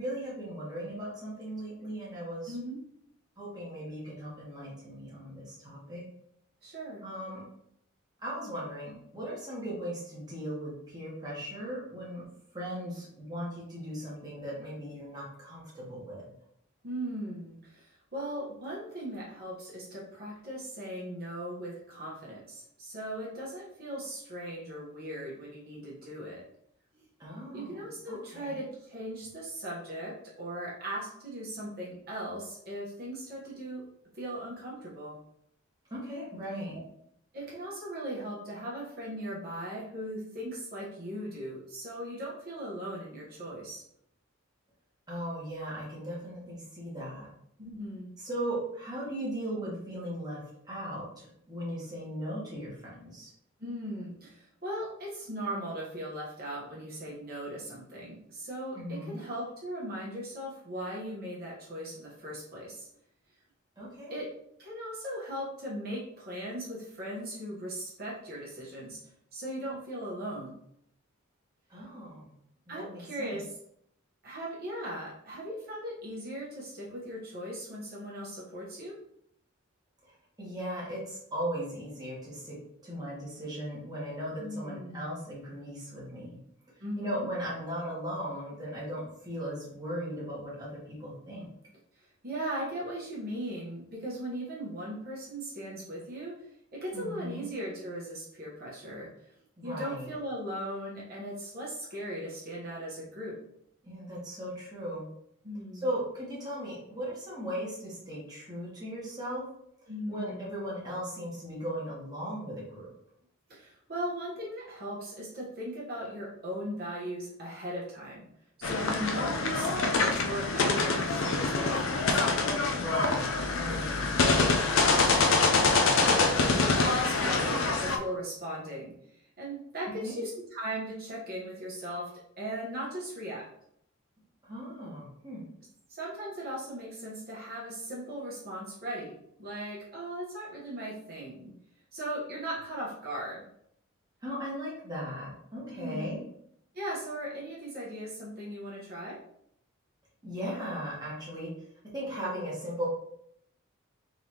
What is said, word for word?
Really have been wondering about something lately, and I was hmm hoping maybe you can help enlighten me on this topic. Sure. Um, I was wondering, what are some good ways to deal with peer pressure when friends want you to do something that maybe you're not comfortable with? Hmm. Well, one thing that helps is to practice saying no with confidence so it doesn't feel strange or weird when you need to do it. You can Oh, also try to okay. change the subject or ask to do something else if things start to do feel uncomfortable. Okay, right. It can also really help to have a friend nearby who thinks like you do so you don't feel alone in your choice. Oh, yeah, I can definitely see that. Mhm. So, how do you deal with feeling left out when you say no to your friends? Mm. Well, it's normal to feel left out when you say no to something. So it can Mm-hmm. help to remind yourself why you made that choice in the first place. Okay. It can also help to make plans with friends who respect your decisions so you don't feel alone. Oh, I'm that makes curious, sense. have yeah, have you found it easier to stick with your choice when someone else supports you? Yeah, it's always easier to stick to my decision when I know that someone Mm. else agrees with me. You know, Mhm. when I'm not alone, then I don't feel as worried about what other people think. Yeah, I get what you mean. Because when even one person stands with you, it gets a lot Mm-hmm. easier to resist peer pressure. You don't Right. feel alone, and it's less scary to stand out as a group. Yeah, that's so true. Hmm. So, could you tell me what are some ways to stay true to yourself when Hmm. everyone else seems to be going along with a group? Well, one thing that helps is to think about your own values ahead of time. So not just what your group agrees with. Right. So pause for a moment before responding. And that gives Okay. you some time to check in with yourself and not just react. Oh, hmm. Sometimes it also makes sense to have a simple response ready, like, oh, that's not really my thing. So you're not caught off guard. Oh, I like that. Okay. Hmm. Yeah, so are any of these ideas something you want to try? Yeah, actually, I think having a simple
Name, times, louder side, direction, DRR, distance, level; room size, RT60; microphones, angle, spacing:
voice 1, 0.0-2.5 3.4-6.0 7.0-7.4 8.2-12.3 12.5-16.2 27.2-28.6 35.9-36.8 45.1-47.3 48.2-50.4 50.7-53.3 58.7-59.2 63.8-64.1 71.7-72.3 72.7-73.4 80.4-82.5 82.8-86.4 87.0-91.5 96.9-97.5 99.6-100.1 103.8-105.0 105.7-109.4 110.1-112.9 119.0-120.1 122.7-124.0 130.0-130.1 134.4-135.4 144.2-146.2 150.2-151.5 151.9-152.9, equal, 20° right, -7 dB, 1.4 m, -38 dB
voice 2, 2.5-2.8 6.6-7.0 16.8-26.4 26.9-27.0 27.5-33.8 34.1-35.2 37.3-43.8 47.6-48.1 53.6-62.9 64.1-64.3 64.6-69.0 69.3-70.6 72.7-73.4 74.2-79.0 84.4-85.1 86.8-87.3 92.2-96.4 96.7-99.1 99.6-103.4 105.4-105.8 109.9-110.4 113.5-118.3 118.6-122.2 123.6-123.7 124.3-129.0 129.4-133.5 135.9-141.5 141.9-143.5 145.7-146.1 146.7-149.2, right 1 dB, 50° right, -5 dB, 1.3 m, -38 dB
sound 1, 118.6-128.0, left 3 dB, 65° left, 0.5 m, -25 dB
3.9 x 3.5 x 3.0 m, 0.71 s
head